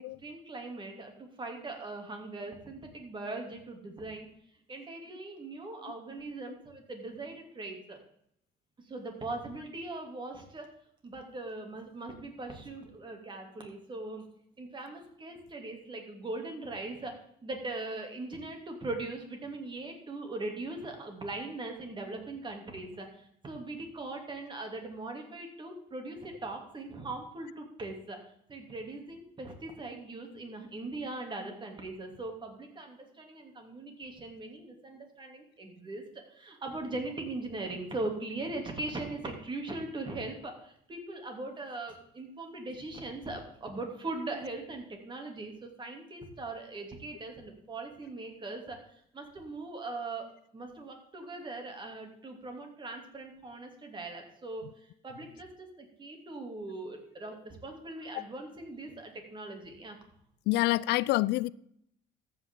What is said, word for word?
extreme climate to fight uh, hunger, synthetic biology to design entirely new organisms with the desired traits. So the possibility are vast, but uh, must, must be pursued uh, carefully. So in famous case studies like golden rice uh, that uh, engineered to produce vitamin A to reduce uh, blindness in developing countries. So B D cotton uh, that modified to produce a toxin harmful to pests. So it reducing pesticide use in uh, India and other countries. So public understanding and communication, many misunderstandings exist about genetic engineering. So clear education is crucial to help people about uh, informed decisions uh, about food, health, and technology. So scientists or educators and policy makers uh, must move, uh, must work together uh, to promote transparent, honest dialogue. So public trust is the key to re- responsibly advancing this uh, technology. Yeah. Yeah, like I to agree with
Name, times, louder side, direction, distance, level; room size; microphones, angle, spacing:
voice 1, 0.0-4.3 4.7-8.0 8.8-10.7 11.0-14.2 14.6-17.1 17.4-28.2 28.5-36.0 36.3-50.3 50.5-60.0, right 2 dB, 30° right, 2.8 m, -40 dB
voice 2, 60.5-61.5, left 18 dB, 80° left, 0.4 m, -27 dB
14.0 x 8.7 x 3.8 m
cardioid pair, 110°, 17 cm